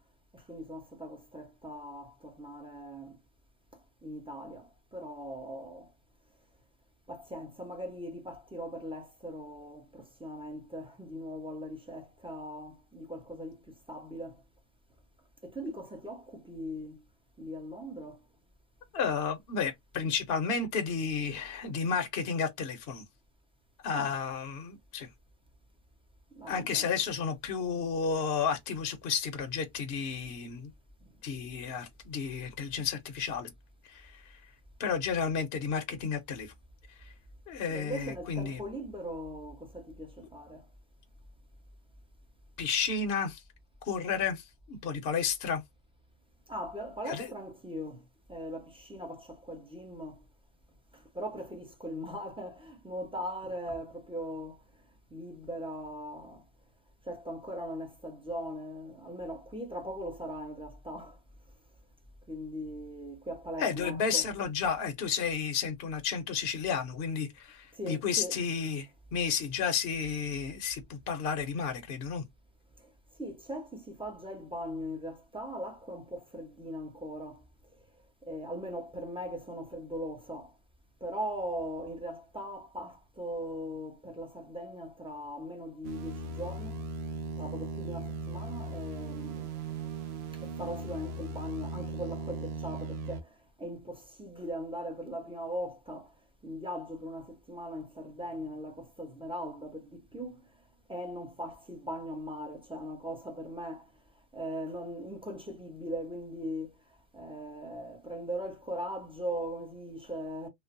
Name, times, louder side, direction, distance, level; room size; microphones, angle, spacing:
voice 1, 0.3-3.2 3.7-5.9 7.1-14.4 15.4-17.0 17.4-18.2 23.9-24.2 26.3-26.9 31.0-31.1 37.7-40.7 46.5-50.2 50.9-54.6 55.1-56.4 57.0-61.2 62.3-64.2 67.7-68.4 72.8-72.9 73.2-77.4 78.2-80.5 81.0-86.8 87.3-89.5 90.4-96.1 96.4-100.4 100.9-103.9 104.3-106.7 107.1-110.5, equal, 5° right, 0.4 m, -40 dB
voice 2, 18.9-23.0 23.8-25.1 26.5-30.7 31.2-33.5 33.8-34.4 34.8-36.5 37.0-37.1 37.5-38.6 42.6-43.4 43.9-45.6 47.1-47.3 63.6-72.2, left 6 dB, 55° left, 0.8 m, -32 dB
sound 1, 85.8-93.2, right 3 dB, 65° right, 0.6 m, -38 dB
3.1 x 2.0 x 2.5 m
omnidirectional pair, 1.5 m